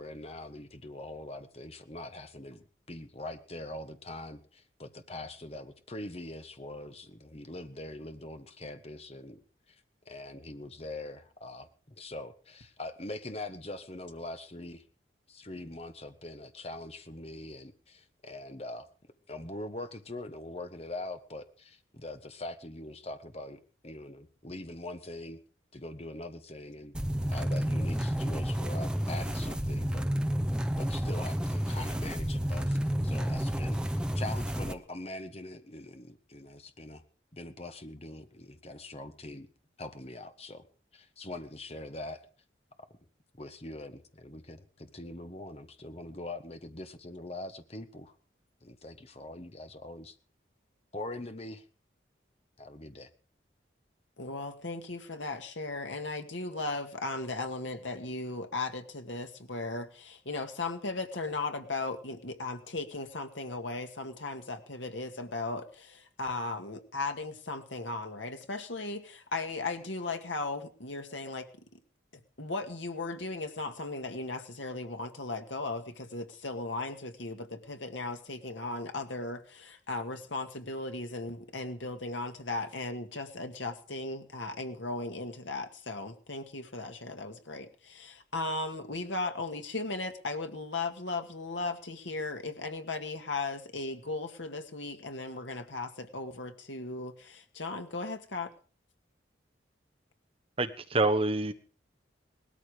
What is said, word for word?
And now that you can do a whole lot of things from not having to be right there all the time. But the pastor that was previous was, you know, he lived there, he lived on campus, and and he was there. Uh, so uh, making that adjustment over the last three three months have been a challenge for me, and and, uh, and we're working through it and we're working it out. But the the fact that you was talking about, you know, leaving one thing to go do another thing, and how that unique situation where I'm adding something, but, but still having to kind of manage it both. So that's been a challenge, but I'm, I'm managing it, and, and, and it's been a been a blessing to do it. And we've got a strong team helping me out. So just wanted to share that um, with you, and, and we can continue to move on. I'm still going to go out and make a difference in the lives of people. And thank you for all you guys always pour into me. Have a good day. Well, thank you for that share. And I do love um, the element that you added to this where, you know, some pivots are not about um, taking something away. Sometimes that pivot is about um, adding something on, right? Especially, I, I do like how you're saying, like, what you were doing is not something that you necessarily want to let go of because it still aligns with you, but the pivot now is taking on other uh, responsibilities and and building onto that and just adjusting uh, and growing into that. So thank you for that share. That was great. Um, we've got only two minutes. I would love, love, love to hear if anybody has a goal for this week, and then we're going to pass it over to John. Go ahead, Scott. Hi, Kelly.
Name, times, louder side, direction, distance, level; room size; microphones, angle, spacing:
voice 1, 0.0-9.4 9.7-14.8 15.3-18.9 19.3-25.4 25.7-26.9 27.3-30.1 30.8-37.0 37.3-39.5 39.8-40.7 40.9-42.3 42.9-43.0 43.3-48.1 48.6-50.2 50.9-51.6 52.6-53.1, left 2 dB, 35° left, 1.3 m, -43 dB
sound 1, 26.9-34.7, equal, 5° right, 0.9 m, -30 dB
voice 2, 54.2-71.8 72.4-98.5, left 3 dB, 80° left, 2.2 m, -37 dB
voice 3, 100.6-101.5, right 2 dB, 30° right, 1.2 m, -27 dB
19.5 x 13.5 x 5.1 m
head